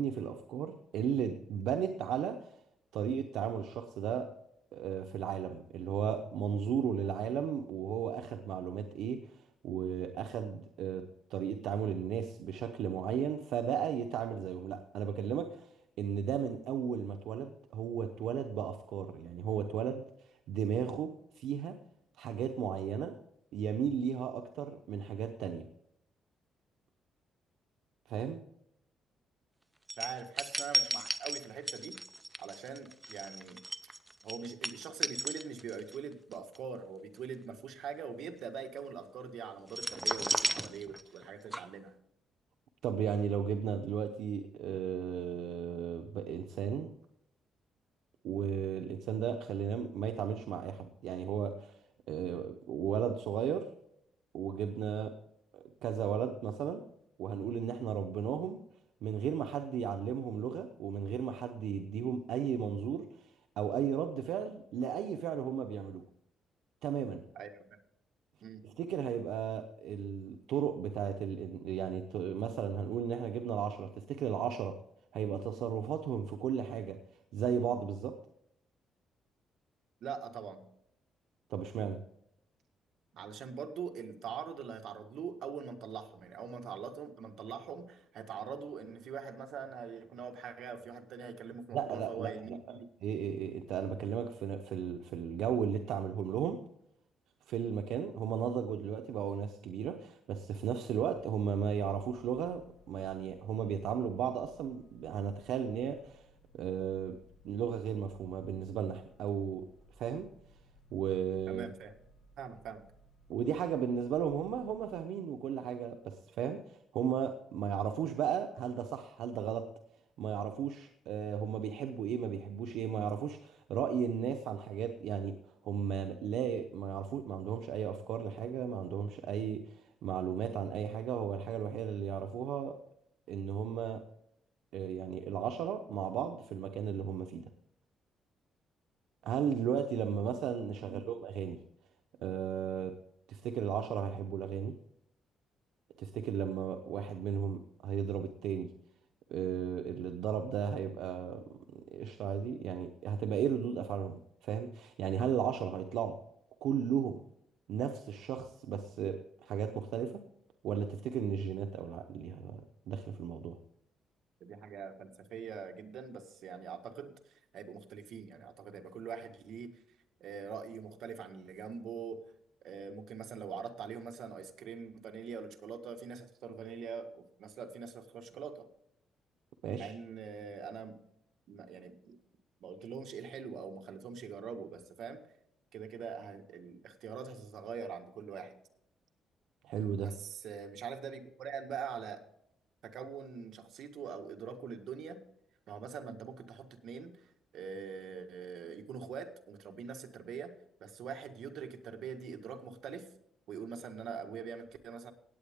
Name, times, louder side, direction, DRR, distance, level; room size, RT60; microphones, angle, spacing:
voice 1, 0.0-2.5 2.9-4.3 4.7-15.7 16.0-21.8 22.2-23.2 23.5-25.7 28.1-28.4 42.8-46.9 48.2-51.8 52.1-53.7 54.3-55.2 55.5-56.8 57.2-58.6 59.0-63.3 63.6-66.0 66.8-67.2 68.8-74.8 75.1-77.0 77.3-78.2 81.5-82.0 91.7-92.6 93.0-96.6 97.5-106.2 106.5-107.2 107.4-109.7 110.0-110.3 110.9-111.7 113.3-119.7 120.2-125.4 125.6-132.8 133.3-134.0 134.7-137.4 139.2-141.6 142.2-143.0 143.3-144.7 146.0-148.7 149.3-151.4 151.9-156.2 156.6-157.2 157.7-160.2 160.6-163.6 179.6-179.9 189.6-190.1, right 8 dB, 90° right, 5 dB, 0.8 m, -35 dB
sound 1, 29.9-36.0 36.3-36.6 39.7-41.3 41.5-41.6, right 2 dB, 10° right, 0.6 m, -34 dB
voice 2, 30.0-32.0 32.4-33.6 34.2-41.9 67.3-67.7 68.4-68.6 80.0-80.7 83.1-92.9 111.5-111.9 112.4-112.8 140.8-141.0 164.4-169.7 170.2-172.2 172.6-178.7 179.7-181.0 181.5-182.2 182.6-185.2 185.7-188.5 190.0-192.2 192.8-195.2 195.7-200.5 200.8-203.1 203.5-205.1, right 6 dB, 70° right, 4 dB, 1.6 m, -43 dB
at a fastfood window, 101.2-114.9, left 2 dB, 65° left, 2.0 m, -62 dB
17.5 x 8.6 x 3.6 m, 0.75 s
cardioid pair, 130°, 0 cm